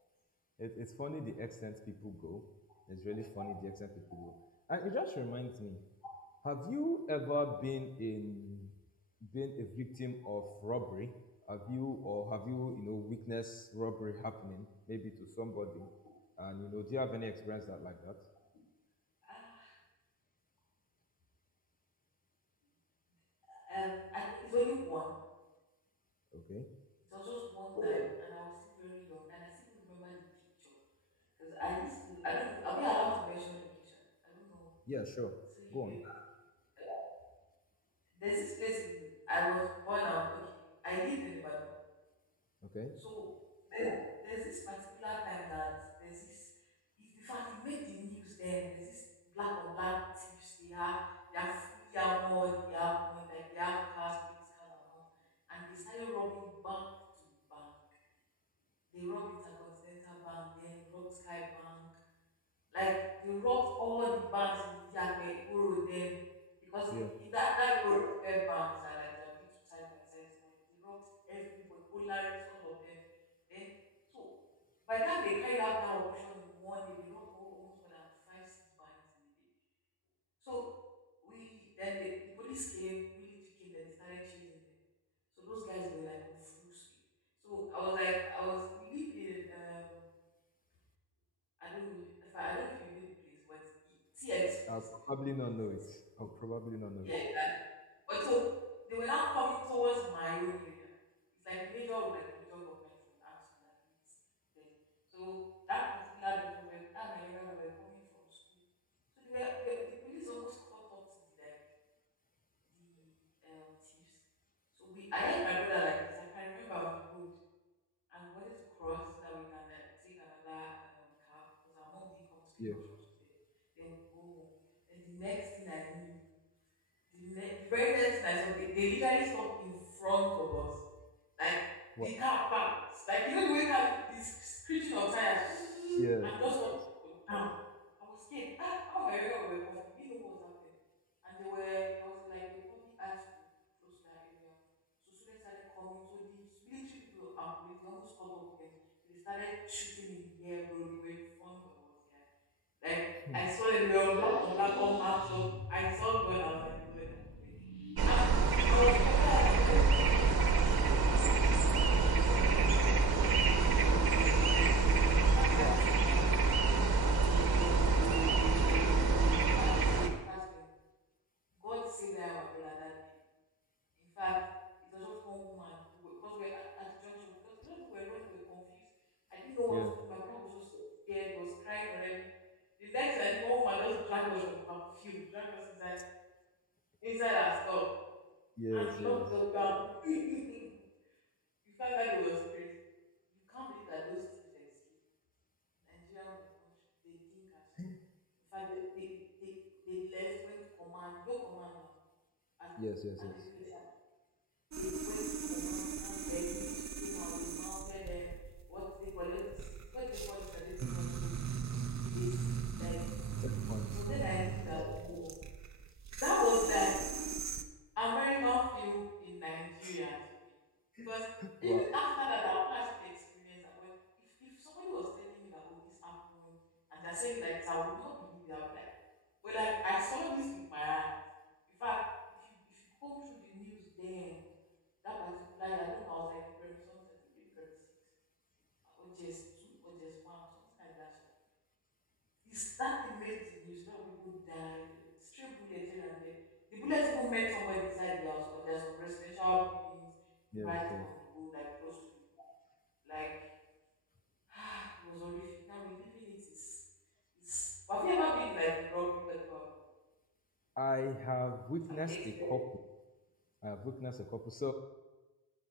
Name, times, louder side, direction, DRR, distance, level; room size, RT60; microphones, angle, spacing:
voice 1, 0.6-2.4 2.9-4.3 4.7-5.8 6.4-8.7 9.3-11.1 11.5-15.9 16.4-18.1 26.3-26.7 34.9-35.3 35.7-36.0 42.7-42.9 66.9-67.1 94.7-94.8 95.1-97.1 122.6-122.8 132.0-132.1 136.0-136.3 136.6-136.7 153.3-153.4 165.5-165.8 179.7-179.9 188.6-189.2 197.8-198.0 202.8-203.3 213.4-213.9 219.8-220.0 221.0-221.1 221.4-221.9 250.5-251.0 260.8-262.6 263.6-264.7, left 2 dB, 20° left, 8 dB, 0.9 m, -40 dB
voice 2, 19.3-19.7 23.5-25.1 27.1-28.5 28.8-29.5 29.9-30.1 31.4-33.6 34.2-34.7 35.8-36.1 36.8-37.0 38.2-40.4 40.8-41.7 43.0-43.3 43.7-45.7 46.0-46.3 47.1-49.0 49.3-50.0 50.4-50.9 51.3-51.6 51.9-54.1 54.6-55.0 55.5-56.9 57.5-57.6 58.9-61.8 62.7-62.9 63.2-66.1 66.7-67.0 67.3-69.3 69.7-69.8 70.1-70.2 70.8-70.9 71.3-71.4 71.7-73.0 73.5-73.7 74.1-74.2 74.9-78.0 78.3-78.4 78.8-78.9 80.5-80.6 81.2-82.1 82.4-83.3 83.6-84.4 85.5-86.3 86.7-86.8 87.4-89.9 91.6-92.0 92.3-93.0 93.5-93.6 94.2-94.5 97.0-97.5 98.1-98.4 98.9-100.9 101.4-102.2 102.5-102.7 103.2-103.3 104.6-104.7 105.1-105.4 105.7-105.9 106.1-108.0 109.2-110.5 111.4-111.5 113.4-113.6 114.8-117.2 118.1-118.5 118.8-119.8 120.2-121.0 121.3-121.4 121.7-122.1 123.8-124.3 124.9-126.2 127.1-129.7 130.0-130.7 131.4-131.6 132.0-132.7 133.1-136.7 137.3-137.5 138.0-140.5 141.2-143.1 144.0-144.2 145.4-146.4 146.7-148.7 149.3-151.6 152.8-153.0 153.3-155.4 155.7-157.5 158.0-158.3 158.7-161.3 161.7-162.9 163.4-164.0 165.2-165.7 167.5-169.1 169.6-170.6 171.6-172.9 174.2-174.3 174.9-175.7 176.2-177.3 177.6-178.6 179.3-180.6 181.1-182.2 182.8-185.9 187.0-187.8 188.7-190.7 191.8-192.7 193.5-194.2 195.9-196.3 197.0-197.4 198.5-199.1 199.4-199.5 199.9-201.9 202.6-202.7 203.5-203.8 204.8-205.2 205.5-206.7 207.0-208.3 208.7-209.4 209.9-211.3 212.1-213.0 213.9-215.3 216.2-216.9 218.0-220.1 221.1-221.2 221.6-223.9 224.6-225.8 226.0-226.5 226.9-228.1 228.4-228.8 229.4-231.1 231.8-232.0 233.0-234.3 235.0-235.3 235.6-237.0 239.0-239.4 239.6-240.4 240.8-241.1 242.5-244.8 245.3-246.3 246.7-250.1 250.6-251.9 253.1-253.3 254.5-256.3 257.5-259.6 262.1-262.5, left 1 dB, 85° left, -5 dB, 2.6 m, -38 dB
sound 1, 153.8-160.6, left 2 dB, 55° left, 2.1 m, -47 dB
sound 2, 158.0-170.1, right 4 dB, 55° right, 1.3 m, -27 dB
sound 3, 204.7-217.6, right 7 dB, 40° right, 0.9 m, -40 dB
9.0 x 8.0 x 4.2 m, 1.1 s
supercardioid pair, 55°, 43 cm